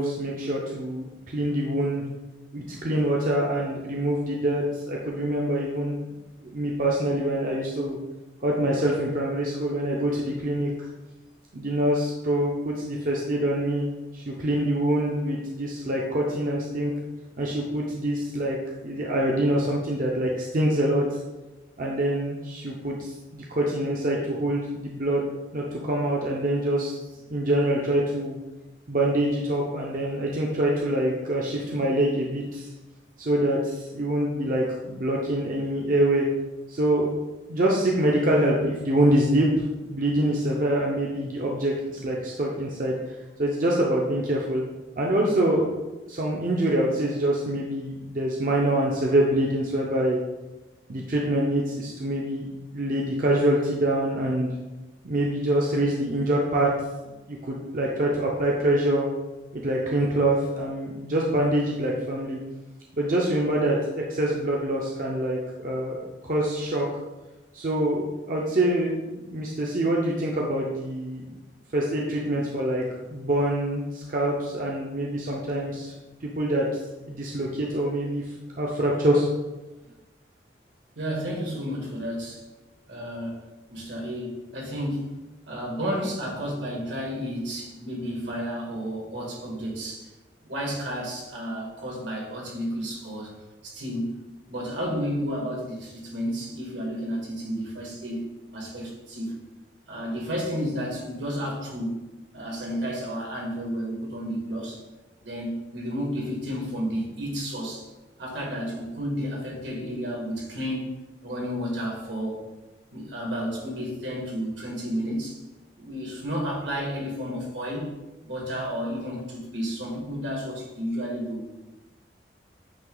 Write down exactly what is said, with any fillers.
Make sure to clean the wound with clean water and remove the dirt. I could remember even me personally when I used to hurt myself in primary school. When I go to the clinic, the nurse pro puts the first aid on me. She clean the wound with this like cotton and stink, and she put this like the iodine or something that like stings a lot, and then she puts the cotton inside to hold the blood not to come out, and then just in general try to bandage it up, and then I think try to like uh, shift my leg a bit so that it won't be like blocking any airway. So just seek medical help if the wound is deep, bleeding is severe, and maybe the object is like stuck inside. So it's just about being careful. And also some injury, I would say, is just maybe there's minor and severe bleedings whereby the treatment needs is to maybe lay the casualty down and maybe just raise the injured part. You could like try to apply pressure with like clean cloth, um, just bandage it like firmly. But just remember that excess blood loss can like uh, cause shock. So I would say, Mister C, what do you think about the first aid treatments for like burn scalps and maybe sometimes people that dislocate or maybe have fractures? Yeah, thank you so much for that, uh, mister A. I think uh, burns are caused by dry heat, maybe fire or hot objects, while scars are caused by hot liquids or steam. But how do we go about the treatment if you are looking at it in the first aid perspective? Uh, the first thing is that we just have to uh, sanitize our hand very well, put on the gloves. Then we remove the victim from the heat source. After that, we cool the affected area with clean running water for about maybe ten to twenty minutes. We should not apply any form of oil, butter, or even toothpaste. Some people, that's what you usually do.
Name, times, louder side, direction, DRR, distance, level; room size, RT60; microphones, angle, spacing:
voice 1, 0.0-2.1 2.5-6.0 6.4-8.0 8.4-10.7 11.5-13.9 14.1-16.9 17.4-18.6 18.8-21.0 21.8-25.2 25.5-26.9 27.3-28.4 28.9-32.7 33.2-36.3 36.7-37.1 37.5-39.5 39.8-43.0 43.4-44.6 45.0-45.8 46.1-50.2 50.9-54.5 55.0-56.7 57.3-59.1 59.5-62.4 62.9-66.9 67.5-71.2 71.7-72.8 73.1-75.9 76.2-76.7 77.1-78.2 78.6-79.3, right 1 dB, 45° right, -2 dB, 0.7 m, -25 dB
voice 2, 81.0-82.4 82.9-85.1 85.5-90.1 90.4-93.3 93.6-94.1 94.5-99.3 99.9-102.0 102.3-104.8 105.2-107.9 108.2-112.4 112.9-115.4 115.8-117.9 118.2-121.4, equal, 80° right, -2 dB, 1.8 m, -31 dB
8.6 x 2.9 x 3.9 m, 1.1 s
head